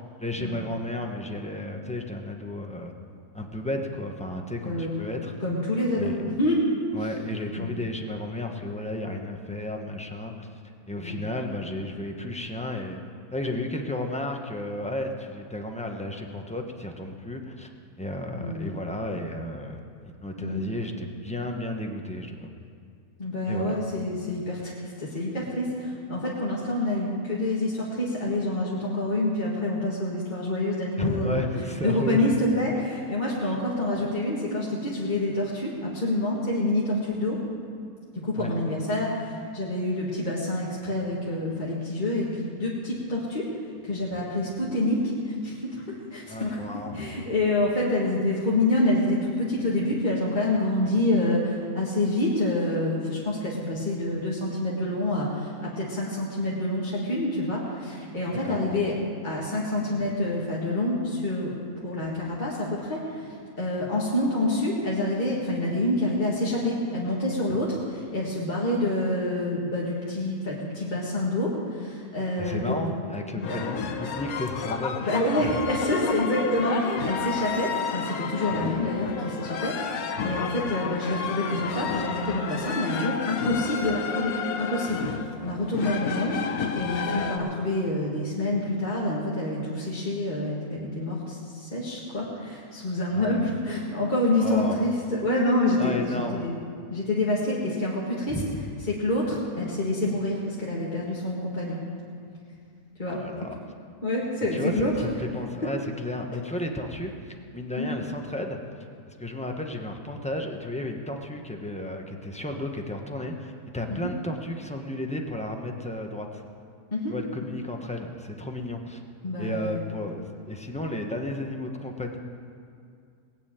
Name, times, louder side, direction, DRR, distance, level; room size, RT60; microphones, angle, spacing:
voice 1, 0.0-2.9 3.3-5.3 6.0-6.2 6.9-10.5 10.9-13.0 13.3-17.7 18.0-22.5 23.5-23.8 31.0-32.3 33.4-33.5 38.4-38.5 46.3-47.0 58.4-58.7 72.4-75.1 75.4-75.6 93.1-93.5 94.4-94.9 95.8-96.5 98.3-98.4 103.1-103.5 104.5-108.6 109.1-116.4 117.1-119.0 119.4-122.2, left 1 dB, 5° left, 2 dB, 0.9 m, -33 dB
voice 2, 5.4-6.6 7.6-7.8 11.0-11.2 18.3-18.8 20.4-20.7 23.2-31.5 31.8-37.4 38.1-43.5 43.8-45.0 45.2-46.6 46.9-58.9 59.2-61.5 61.8-72.8 73.4-73.6 75.0-96.6 96.9-98.4 98.9-101.8 103.0-103.2 104.0-104.9 107.8-107.9 113.9-114.1 116.9-117.2 119.2-119.8, left 1 dB, 30° left, -6 dB, 1.9 m, -27 dB
sound 1, 73.4-87.4, left 6 dB, 70° left, 1.3 m, -31 dB
19.5 x 6.7 x 8.9 m, 2.3 s
omnidirectional pair, 1.6 m